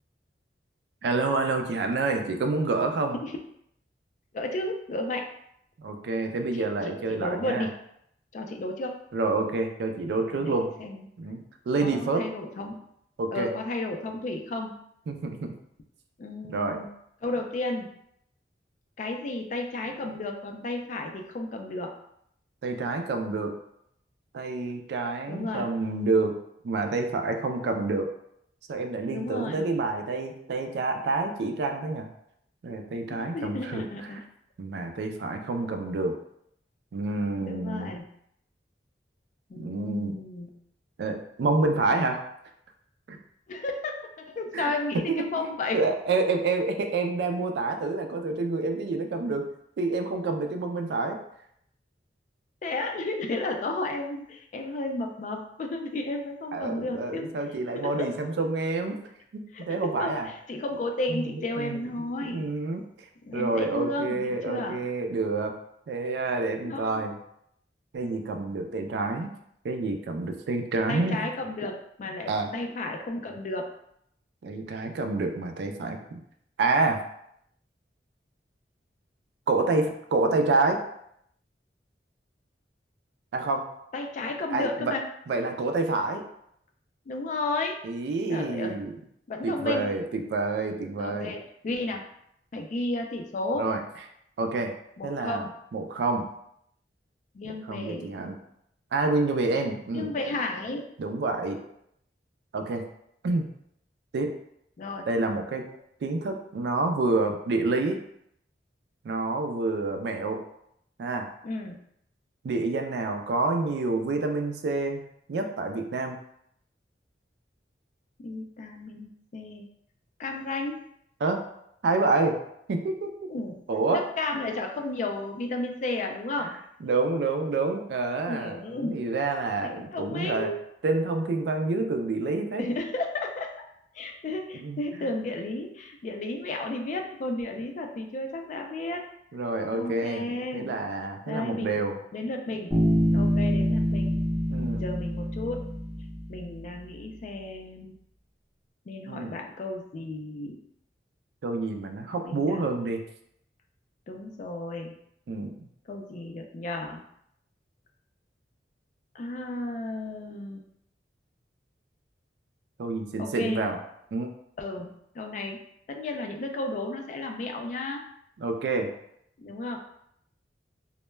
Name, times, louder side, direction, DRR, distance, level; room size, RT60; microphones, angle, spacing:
voice 1, 1.0-3.1 5.8-7.7 9.1-10.7 11.2-12.2 13.2-13.5 15.1-15.5 16.5-16.8 22.6-23.5 24.3-26.3 26.6-28.1 28.7-32.1 32.6-33.8 34.6-36.1 36.9-37.9 39.6-40.2 41.0-42.2 43.1-43.2 44.5-44.7 45.1-49.4 49.8-51.2 56.5-59.0 59.6-60.3 61.1-61.3 61.6-61.9 62.2-62.8 63.3-65.6 65.9-67.1 67.9-69.3 69.6-71.3 72.3-72.5 74.4-76.2 76.6-77.0 79.5-80.8 83.3-83.6 84.5-84.9 85.3-86.2 87.8-88.9 89.4-91.3 93.5-93.8 94.4-94.7 95.0-95.5 95.7-96.3 97.4-98.4 98.9-100.1 101.0-101.6 102.5-102.8 103.2-103.5 104.1-104.3 105.1-105.6 106.0-108.0 109.0-110.4 111.0-111.3 112.4-115.0 115.3-116.2 121.2-121.4 121.8-122.4 122.7-123.1 123.7-124.1 126.8-128.6 128.9-130.5 130.8-132.6 134.5-134.8 139.3-140.3 140.5-142.0 144.5-144.9 149.1-149.4 151.4-153.0 155.3-155.7 162.8-163.8 164.1-164.3 168.4-168.9, right 3 dB, 70° right, 5 dB, 0.3 m, -28 dB
voice 2, 4.3-5.3 6.5-7.7 8.3-9.0 10.3-11.1 11.8-12.8 13.3-14.8 16.2-16.9 17.2-17.9 19.0-21.9 25.3-25.7 29.1-29.6 33.1-34.2 37.4-38.0 39.5-40.5 43.5-45.8 52.6-57.3 57.7-58.1 59.5-62.5 63.2-64.8 66.6-67.0 70.9-73.7 83.9-85.1 87.1-87.8 88.3-88.8 89.3-89.9 91.0-92.0 92.5-93.7 95.0-95.5 97.3-98.1 99.9-100.9 104.8-105.1 111.4-111.8 118.2-119.6 120.2-120.8 123.3-123.6 123.9-126.5 128.3-129.0 129.6-130.5 132.6-133.5 133.9-139.0 139.7-140.7 141.3-141.8 142.1-142.7 143.1-144.2 144.8-145.6 146.3-147.9 148.9-150.6 152.2-152.7 154.1-154.9 155.9-157.0 159.1-160.6 163.2-163.6 164.6-164.9 165.1-165.6 165.9-168.0 169.4-169.8, left 2 dB, 45° left, 3 dB, 0.3 m, -33 dB
Bass guitar, 142.7-146.4, equal, 5° right, 0.5 m, -26 dB
2.2 x 2.0 x 3.1 m, 0.73 s
head